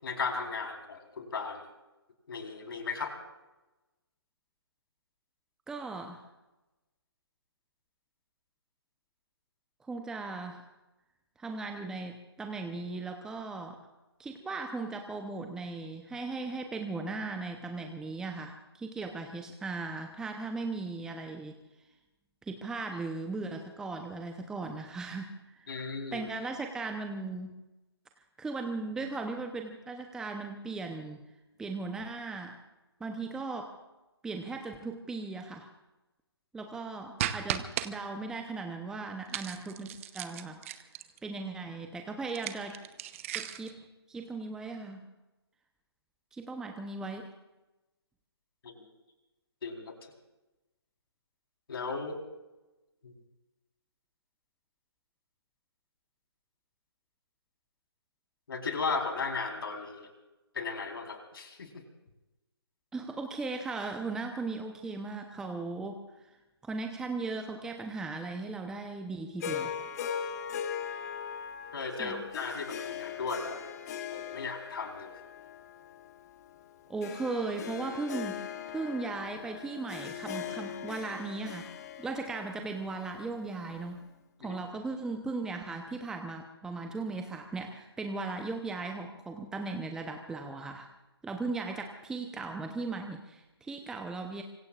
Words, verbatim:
ในการทำงานของคุณปราณมีมีไหมครับก็คงจะทำงานอยู่ในตำแหน่งนี้แล้วก็คิดว่าคงจะโปรโมทในให้ให้ให้เป็นหัวหน้าในตำแหน่งนี้อะค่ะที่เกี่ยวกับ เอช อาร์ ถ้าถ้าไม่มีอะไรผิดพลาดหรือเบื่อซะก่อนหรืออะไรซะก่อนนะคะแต่งงานราชการมันคือมันด้วยความที่มันเป็นราชการมันเปลี่ยนเปลี่ยนหัวหน้าบางทีก็เปลี่ยนแทบจะทุกปีอะค่ะแล้วก็อาจจะเดาไม่ได้ขนาดนั้นว่าอนาคตมันจะเป็นยังไงแต่ก็พยายามจะเก็บคลิปคลิปตรงนี้ไว้ค่ะคลิปเป้าหมายตรงนี้ไว้จริงครับแล้วแล้วคิดว่าหัวหน้างานตอนนี้เป็นยังไงบ้างครับโอเคค่ะหัวหน้าคนนี้โอเคมากเขาคอนเนคชั่นเยอะเขาแก้ปัญหาอะไรให้เราได้ดีทีเดียวเคยเจอหัวหน้าที่แบบทำงานด้วยไม่อยากทำเลยโอ้เคยเพราะว่าเพิ่งเพิ่งย้ายไปที่ใหม่คำคำวาระนี้ค่ะราชการมันจะเป็นวาระโยกย้ายเนาะของเราก็เพิ่งเพิ่งเนี่ยค่ะที่ผ่านมาประมาณช่วงเมษาเนี่ยเป็นวาระโยกย้ายของของตำแหน่งในระดับเราอะค่ะเราเพิ่งย้ายจากที่เก่ามาที่ใหม่ที่เก่าเราเนี่ย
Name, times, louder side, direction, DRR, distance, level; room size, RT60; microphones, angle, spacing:
voice 1, 0.0-1.6 2.3-3.1 25.7-26.3 48.6-48.9 49.6-50.0 51.7-52.2 53.0-53.1 58.5-60.1 60.5-61.8 71.7-73.6 74.1-75.2 84.4-84.6, left 4 dB, 60° left, 2 dB, 4.1 m, -36 dB
voice 2, 5.7-6.2 9.8-10.7 11.4-13.9 14.2-21.6 22.4-25.8 26.1-27.6 28.4-31.2 31.6-32.6 33.0-33.7 34.2-35.7 36.5-42.8 43.3-45.1 46.3-47.3 62.9-66.3 66.6-69.9 72.0-72.2 76.9-81.7 82.0-84.0 84.4-90.9 91.2-94.4, right 3 dB, 5° right, 4 dB, 0.7 m, -37 dB
sound 1, 37.2-37.9 39.3-41.2 42.2-43.7, right 11 dB, 30° right, 0.9 m, -36 dB
Harp, 69.4-83.8, left 8 dB, 40° left, 1.5 m, -40 dB
25.0 x 23.0 x 2.5 m, 1.0 s
figure-of-eight pair, 145°, 14 cm